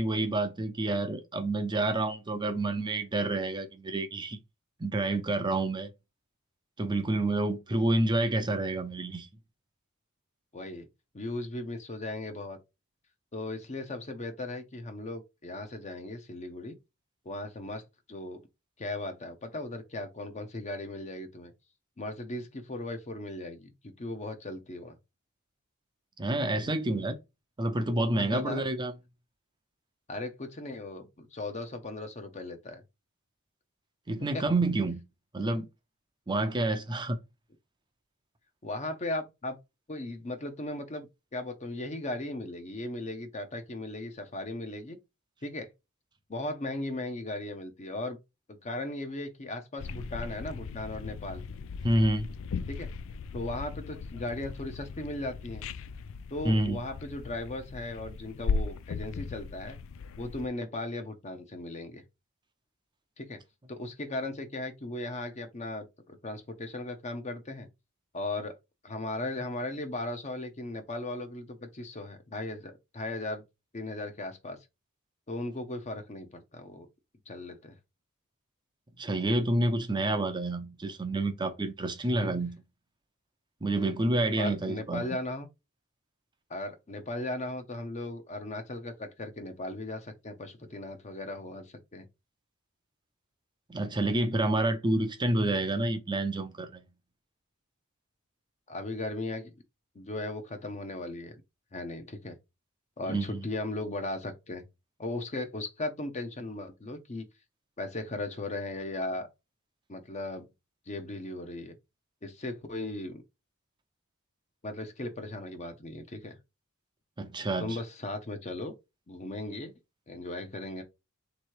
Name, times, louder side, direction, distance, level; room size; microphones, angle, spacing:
voice 1, 0.0-4.4 4.8-5.9 6.8-9.3 26.2-27.2 27.6-28.9 34.1-35.0 35.3-35.7 36.3-37.2 51.8-52.3 56.4-56.8 79.0-82.6 83.6-85.0 93.7-96.8 103.1-103.4 117.2-117.8, right 2 dB, 20° right, 0.6 m, -28 dB
voice 2, 10.5-10.9 11.1-12.6 13.3-16.8 17.2-18.4 18.8-21.5 22.0-25.0 28.3-28.6 30.1-32.8 34.3-34.4 38.6-39.6 39.9-45.0 45.4-45.7 46.3-48.2 48.5-51.4 52.7-52.9 53.3-55.6 56.3-59.8 60.2-62.0 63.2-63.4 63.7-67.7 68.1-68.6 68.8-73.4 73.7-74.6 75.3-76.9 77.3-77.8 82.0-82.3 84.4-85.5 86.5-92.1 98.7-99.5 99.9-101.4 101.7-102.4 103.0-104.6 105.0-107.3 107.8-109.3 109.9-110.5 110.9-111.7 112.2-113.2 114.6-116.4 117.6-118.7 119.1-119.7 120.1-120.8, left 2 dB, 35° left, 0.8 m, -37 dB
sound 1, 49.8-60.5, left 4 dB, 65° left, 0.4 m, -37 dB
3.6 x 3.1 x 4.6 m
head